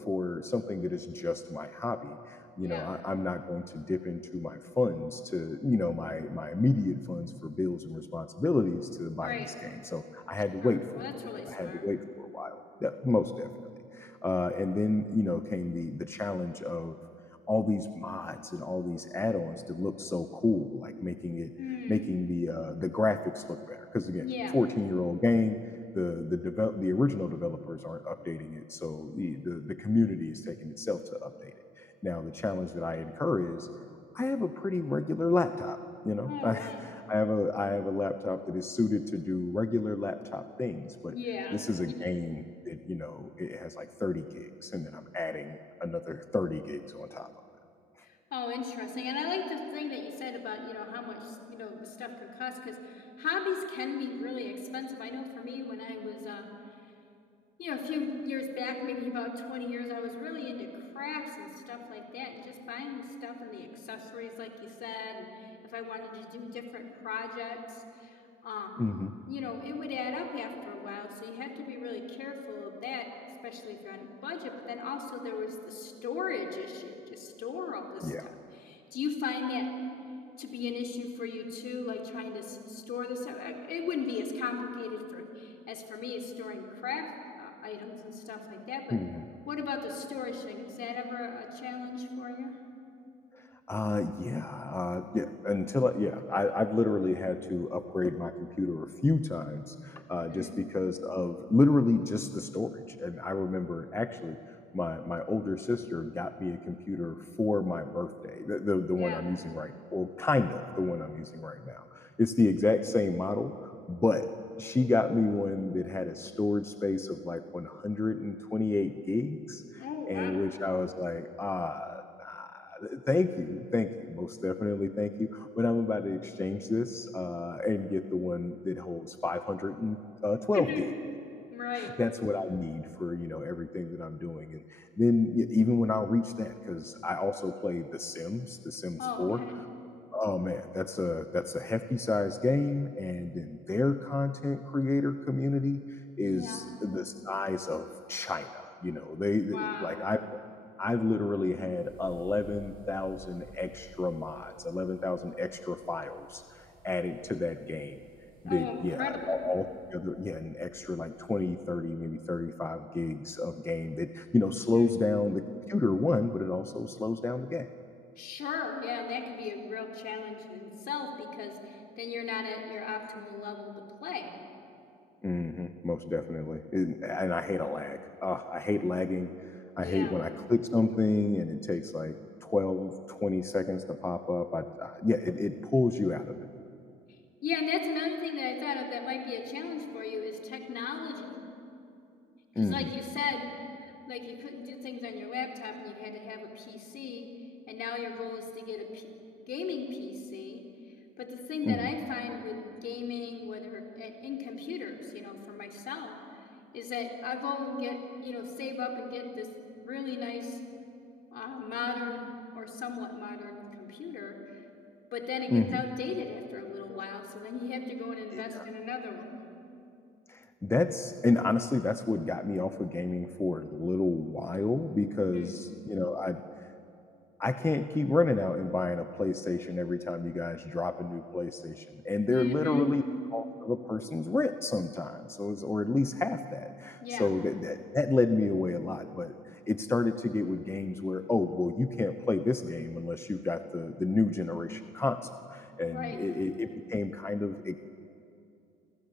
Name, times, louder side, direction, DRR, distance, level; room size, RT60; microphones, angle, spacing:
voice 1, 0.0-9.3 9.6-13.5 13.9-17.0 17.5-21.5 21.9-24.2 24.5-25.6 25.9-33.7 34.1-35.8 36.0-41.2 41.5-47.3 68.8-69.1 78.0-78.2 88.9-89.2 93.3-104.4 104.7-114.3 114.6-130.0 130.2-130.9 131.7-139.4 140.1-150.2 150.8-158.0 158.4-167.7 175.2-186.3 192.5-192.9 201.6-201.9 215.5-215.8 218.3-218.7 220.3-226.4 227.4-233.0 233.3-247.8, left 3 dB, 15° left, 9 dB, 1.0 m, -31 dB
voice 2, 2.6-2.9 9.2-9.5 10.6-11.9 21.6-22.1 24.2-24.6 36.3-36.9 41.1-42.0 48.0-56.5 57.6-68.9 69.3-73.1 73.4-79.7 80.4-87.1 87.4-89.0 89.5-92.6 100.2-100.5 109.0-109.3 119.7-120.5 130.5-130.9 131.5-131.9 139.0-139.6 146.2-146.7 149.5-150.1 158.4-159.4 164.7-164.9 168.2-174.4 179.8-180.2 187.4-191.4 192.6-193.4 193.8-197.3 197.7-199.1 199.4-200.6 201.2-206.1 206.7-209.5 209.8-210.6 211.3-212.3 212.5-214.4 215.1-219.4 225.3-225.6 232.3-232.9 237.0-237.3 245.8-246.2, left 6 dB, 65° left, 2 dB, 4.2 m, -37 dB
sound 1, 151.8-161.4, right 3 dB, 60° right, 7.7 m, -55 dB
28.5 x 27.5 x 7.2 m, 2.6 s
cardioid pair, 110°, 17 cm